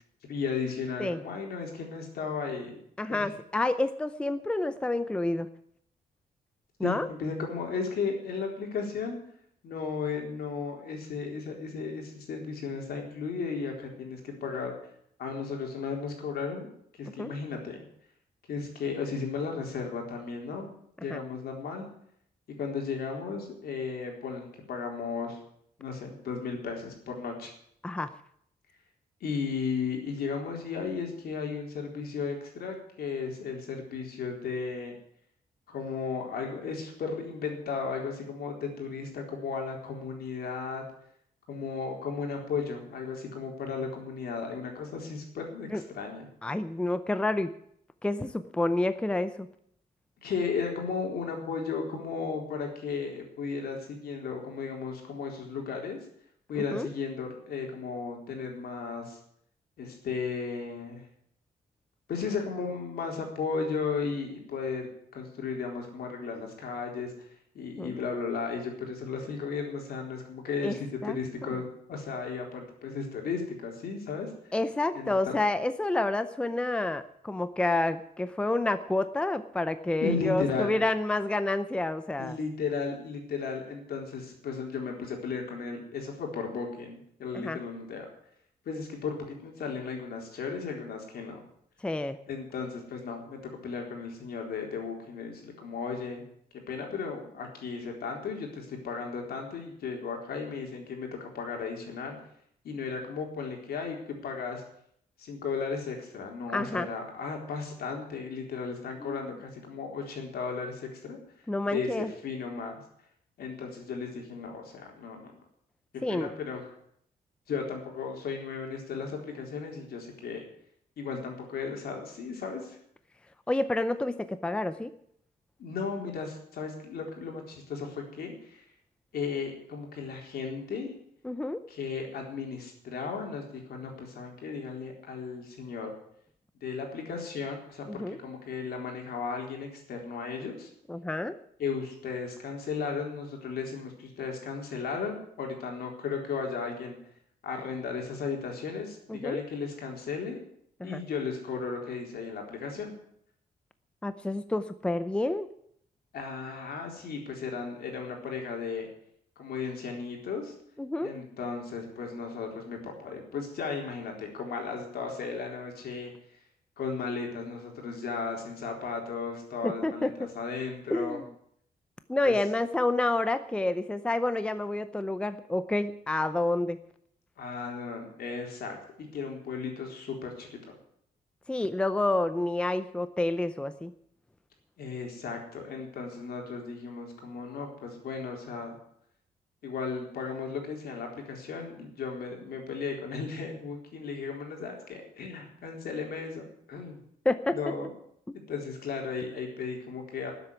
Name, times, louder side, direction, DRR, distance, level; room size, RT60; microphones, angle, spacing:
voice 1, 0.3-2.8 3.1-3.3 6.8-9.2 9.6-14.7 15.2-16.7 17.0-17.8 18.5-20.7 21.0-21.9 22.5-25.4 25.8-27.5 29.2-34.9 35.7-40.8 41.5-46.3 50.2-56.0 56.5-59.2 59.8-61.0 62.1-67.3 67.5-74.3 74.9-75.4 80.0-80.8 82.2-88.1 88.7-91.4 92.3-96.2 96.5-102.2 102.6-104.6 105.2-111.2 111.7-112.8 113.4-115.3 115.9-116.6 117.5-120.4 121.0-122.8 125.6-128.7 129.1-130.9 131.7-135.9 136.6-140.7 141.6-147.0 147.4-150.4 150.8-152.9 156.1-158.9 159.4-160.5 161.0-166.1 166.8-171.2 172.2-172.4 177.4-180.8 184.8-188.8 189.6-197.0 197.5-197.9 198.3-200.3, left 5 dB, 75° left, 1 dB, 4.1 m, -35 dB
voice 2, 3.0-5.5 6.8-7.1 17.2-17.3 21.1-21.2 27.8-28.1 45.7-45.8 46.4-47.5 48.0-49.5 56.7-56.9 67.8-67.9 70.6-70.8 71.0-71.2 71.4-71.6 74.5-82.4 87.3-87.6 91.8-92.2 106.5-106.9 109.0-109.2 111.5-112.1 116.0-116.3 123.5-124.9 131.2-131.6 137.9-138.2 140.9-141.3 149.1-149.4 150.8-151.0 154.0-155.5 160.8-161.1 169.6-170.1 170.9-171.2 172.1-176.8 181.5-183.9 197.2-197.6, left 2 dB, 5° left, 11 dB, 0.6 m, -29 dB
13.0 x 8.0 x 9.9 m, 0.68 s
wide cardioid pair, 165°, 16 cm